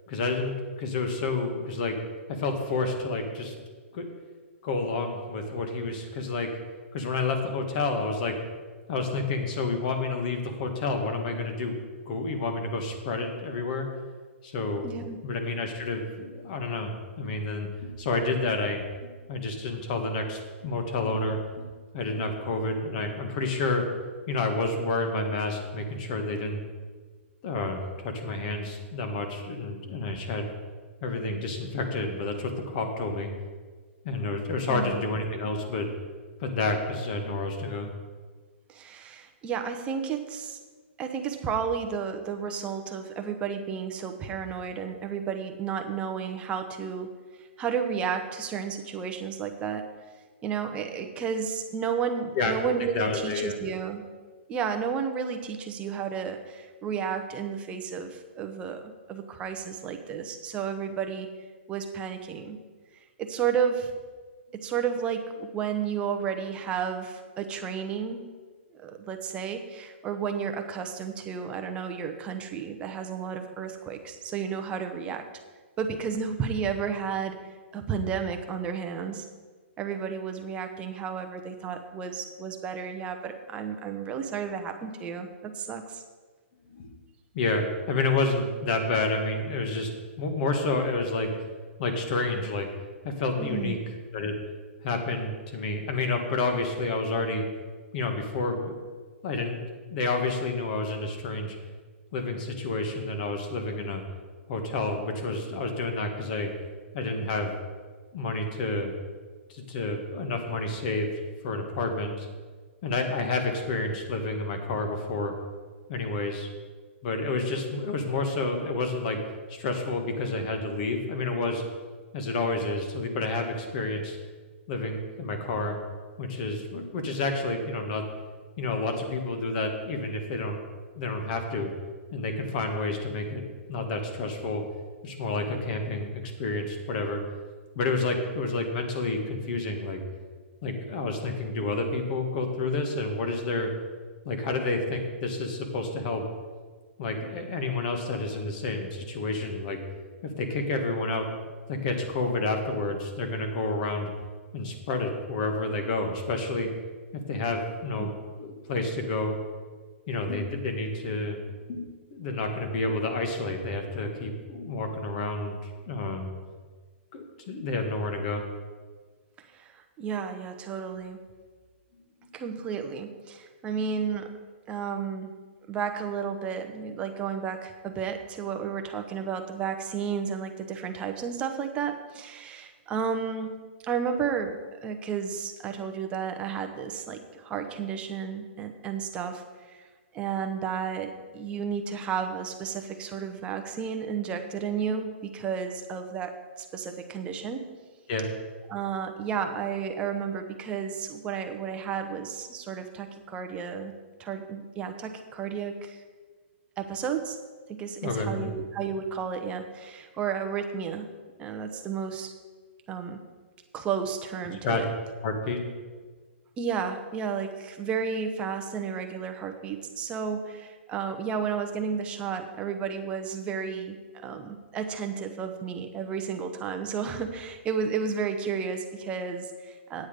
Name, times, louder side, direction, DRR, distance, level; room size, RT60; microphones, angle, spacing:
voice 1, 0.1-2.0 2.3-3.6 3.9-4.0 4.6-6.5 6.9-8.4 8.9-11.8 12.0-13.9 14.4-14.9 15.2-21.7 21.9-23.8 24.3-26.6 27.4-30.5 31.0-33.3 34.0-35.9 36.4-37.9 52.3-53.6 86.7-86.9 87.3-89.9 90.2-91.3 91.8-92.7 93.0-94.3 94.8-97.4 97.9-98.7 99.2-99.6 99.9-101.5 102.1-104.0 104.5-106.5 106.9-107.5 108.1-108.9 109.5-111.1 111.4-112.3 112.8-115.3 115.9-116.5 117.0-119.2 119.5-121.6 122.1-124.2 124.7-125.7 126.2-128.0 128.6-130.6 131.0-131.7 132.1-133.4 133.7-134.6 135.0-137.2 137.7-140.0 140.6-143.7 144.2-146.2 147.0-149.8 150.2-151.3 151.7-154.1 154.5-156.7 157.1-158.1 158.4-159.4 160.1-161.4 161.7-166.3 167.1-168.4 172.2-172.3 198.1-198.3 208.0-208.5 214.6-214.8 215.2-215.6, left 3 dB, 40° left, 5 dB, 1.6 m, -29 dB
voice 2, 14.8-15.2 34.7-35.0 38.7-40.6 41.0-47.1 47.4-49.9 50.4-54.0 54.5-61.3 61.7-62.6 63.2-63.9 64.5-68.2 68.7-75.2 75.8-79.3 79.8-86.0 93.4-93.8 158.0-158.1 169.4-171.2 172.3-174.4 174.7-175.3 175.7-183.6 183.8-189.8 190.1-197.6 198.7-203.9 204.2-206.0 206.8-207.4 207.7-211.1 211.4-212.3 212.9-213.2 213.7-214.9 216.6-230.1, right 7 dB, 15° right, 5 dB, 0.7 m, -32 dB
9.4 x 8.0 x 5.1 m, 1.5 s
hypercardioid pair, 155°, 7 cm